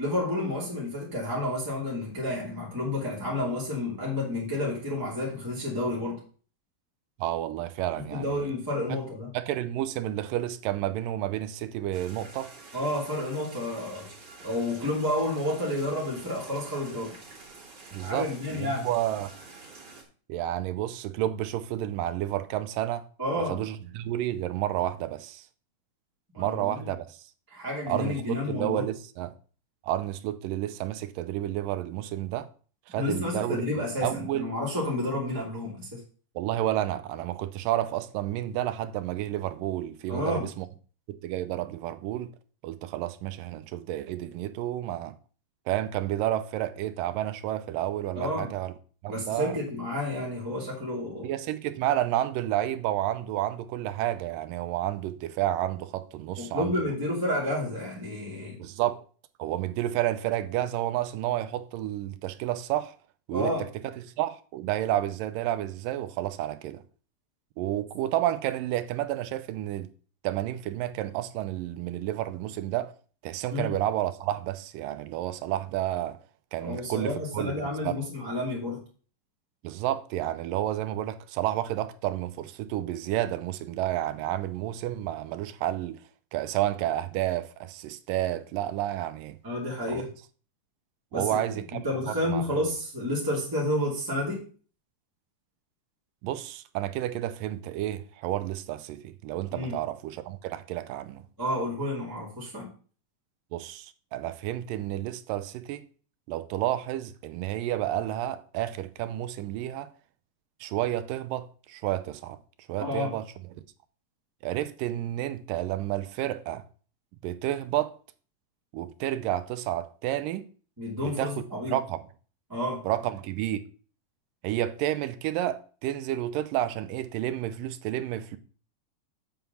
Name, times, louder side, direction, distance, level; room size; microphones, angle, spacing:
voice 1, 0.0-6.2 8.1-9.3 12.7-14.1 14.4-17.2 18.0-18.9 23.2-23.6 26.3-26.9 27.5-28.8 33.0-36.0 40.1-40.5 48.1-48.5 49.1-51.3 56.4-58.6 63.3-63.6 73.5-73.7 76.6-78.8 89.4-90.1 91.1-91.6 91.8-94.4 99.5-99.8 101.4-102.7 112.8-113.1 120.8-121.8 122.5-122.8, left 1 dB, 5° right, 2.5 m, -30 dB
voice 2, 7.2-8.5 8.9-9.0 9.3-12.5 17.9-19.3 20.3-23.0 23.5-25.5 26.4-27.3 27.9-29.3 29.8-32.5 32.9-33.6 34.0-34.5 36.4-40.7 41.1-42.3 42.6-45.1 45.7-48.7 49.0-49.6 51.2-56.8 58.6-59.0 59.4-62.9 63.3-63.5 64.0-66.8 67.6-69.9 70.2-72.9 73.2-76.2 76.5-78.0 79.6-86.0 86.3-89.4 89.9-90.0 91.1-92.4 96.2-101.2 103.5-105.9 106.3-109.9 110.6-112.4 112.7-113.2 114.4-116.6 117.2-118.0 118.7-120.5 121.0-121.3 121.7-122.0 122.8-123.6 124.4-128.4, right 13 dB, 85° right, 2.3 m, -30 dB
sound 1, 11.9-20.0, right 3 dB, 30° right, 2.9 m, -48 dB
7.8 x 5.6 x 7.0 m
omnidirectional pair, 4.0 m